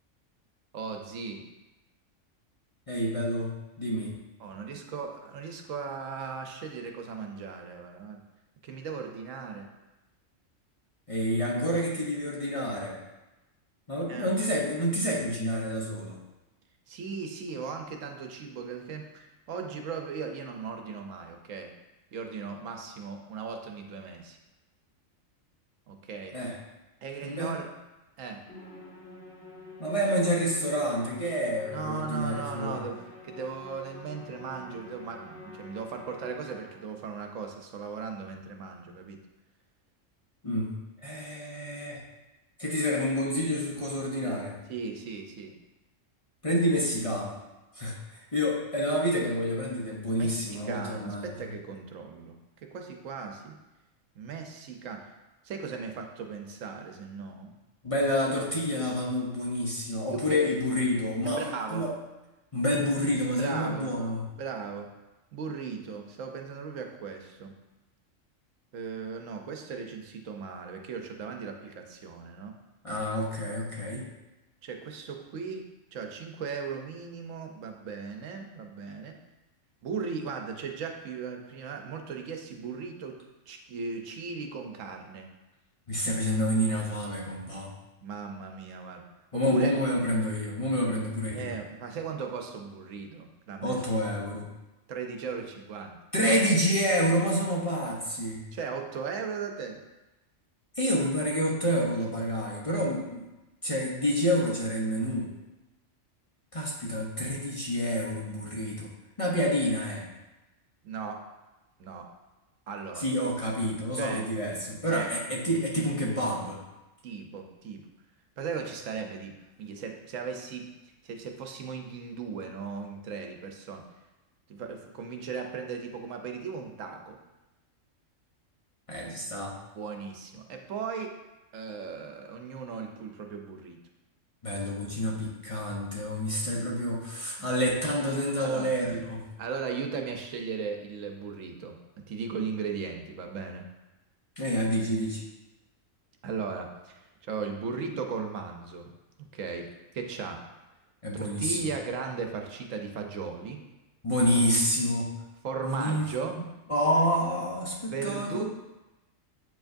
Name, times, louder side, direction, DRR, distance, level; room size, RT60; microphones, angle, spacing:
voice 1, 0.7-1.4 4.4-8.2 8.6-9.7 14.1-14.3 16.9-21.7 22.1-24.4 25.9-26.4 27.0-27.7 28.2-28.4 31.7-33.0 33.2-39.2 44.7-45.6 50.2-53.6 54.2-55.1 55.4-57.5 60.1-60.4 61.3-61.8 63.4-63.9 64.4-64.9 65.3-67.5 68.7-72.6 74.6-75.6 75.9-79.2 79.8-83.2 83.5-85.3 88.0-89.0 89.3-89.8 91.3-93.8 94.9-96.0 98.5-99.8 110.8-111.3 111.8-112.1 112.7-113.1 114.0-114.2 114.9-115.1 117.0-117.8 118.4-119.3 119.6-120.7 121.0-123.8 124.5-127.2 129.7-131.1 131.5-133.8 137.4-137.5 138.4-138.7 139.4-141.8 142.1-143.6 146.2-148.9 149.3-149.7 149.9-150.4 151.1-153.6 155.4-156.4 157.8-158.4, right 5 dB, 75° right, 4 dB, 1.1 m, -37 dB
voice 2, 2.9-4.1 11.1-13.0 13.9-16.2 26.3-26.6 27.2-27.6 29.8-32.8 40.4-40.7 41.0-42.0 42.6-44.6 46.4-47.4 47.7-51.4 57.8-61.9 62.5-64.3 72.8-74.1 85.9-87.7 89.3-91.6 93.6-94.5 96.1-98.4 100.7-103.2 103.6-105.3 106.5-108.9 109.2-110.1 113.0-116.6 128.9-129.6 134.4-139.3 144.4-145.2 151.0-151.7 154.0-155.1 155.6-156.1 156.7-158.4, equal, 30° left, -3 dB, 0.8 m, -28 dB
Musical instrument, 28.5-37.0, left 2 dB, 5° left, 1.9 m, -47 dB
7.9 x 4.8 x 2.6 m, 1.0 s
omnidirectional pair, 1.4 m